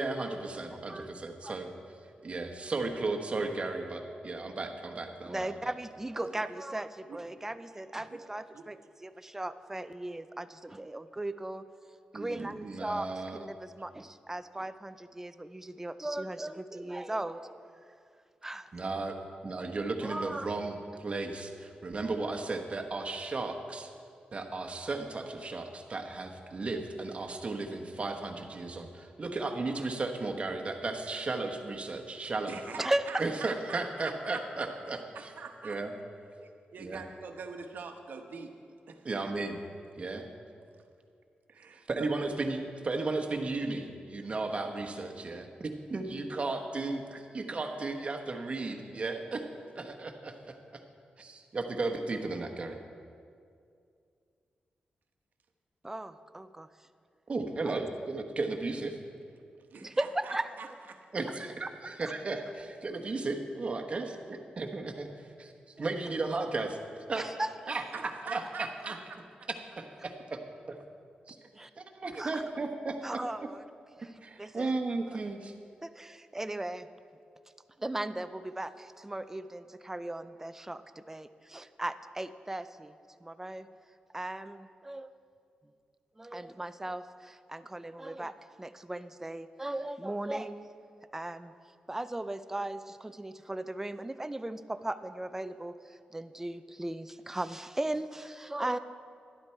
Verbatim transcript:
Yeah, one hundred percent, one hundred percent. So, yeah, sorry Claude, sorry Gary, but yeah, I'm back, I'm back now. No, Gary, you got Gary searching, boy. Gary said average life expectancy of a shark, thirty years. I just looked at it on Google. Greenland nah. sharks can live as much as five hundred years, but usually up to two hundred fifty years old. No, no, you're looking in the wrong place. Remember what I said, there are sharks, there are certain types of sharks that have lived and are still living five hundred years on. Look it up, you need to research more, Gary. That, that's shallow research, shallow. yeah. Yeah, yeah. Gary, gotta go with the sharks, go deep. Yeah, I mean, yeah. For anyone that's been, for anyone that's been uni, you know about research, yeah? you can't do, you can't do, you have to read, yeah? You have to go a bit deeper than that, Gary. Oh, oh gosh. Oh, hello, getting abusive. Getting abusive, all right, guys. Maybe you need a hug, guys. Oh, listen. Anyway, the Manda will be back tomorrow evening to carry on their shark debate at eight thirty tomorrow. Um, and myself and Colin will be back next Wednesday morning. Um, but as always, guys, just continue to follow the room. And if any rooms pop up when you're available, then do please come in. And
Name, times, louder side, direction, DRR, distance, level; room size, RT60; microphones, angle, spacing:
voice 1, 0.0-1.7 2.2-5.7 12.1-13.4 18.7-19.2 19.4-23.9 24.3-32.6 33.2-35.0 35.6-35.9 36.8-37.0 39.0-39.6 40.0-40.3 41.9-49.4 49.7-50.8 51.2-52.8 57.3-59.0 61.1-65.1 65.4-65.5 65.8-66.8 67.1-67.3 67.7-68.4 68.9-69.0 69.8-70.4 70.7-70.8 71.3-71.4 71.8-73.2 74.2-75.5, right 3 dB, 40° right, 4 dB, 1.2 m, -35 dB
voice 2, 5.3-11.6 12.1-17.6 18.4-18.7 20.0-20.5 32.8-33.3 55.8-56.7 57.6-57.8 59.8-60.5 65.8-65.9 67.2-67.5 71.6-71.7 72.2-72.4 73.0-73.6 74.0-74.1 74.4-74.7 75.8-76.9 77.8-82.9 83.2-83.7 84.1-85.1 86.2-90.7 91.1-91.5 91.9-98.8, right 1 dB, 15° right, 11 dB, 0.5 m, -37 dB
voice 3, 6.1-6.5 7.1-7.2 8.1-8.2 8.5-8.6 32.4-35.8 36.4-38.5 38.9-39.1 41.5-42.1 59.7-61.0 67.9-69.0 69.4-69.5, right 5 dB, 70° right, 5 dB, 1.1 m, -44 dB
12.0 x 11.5 x 4.5 m, 2.4 s
cardioid pair, 90°, 3 cm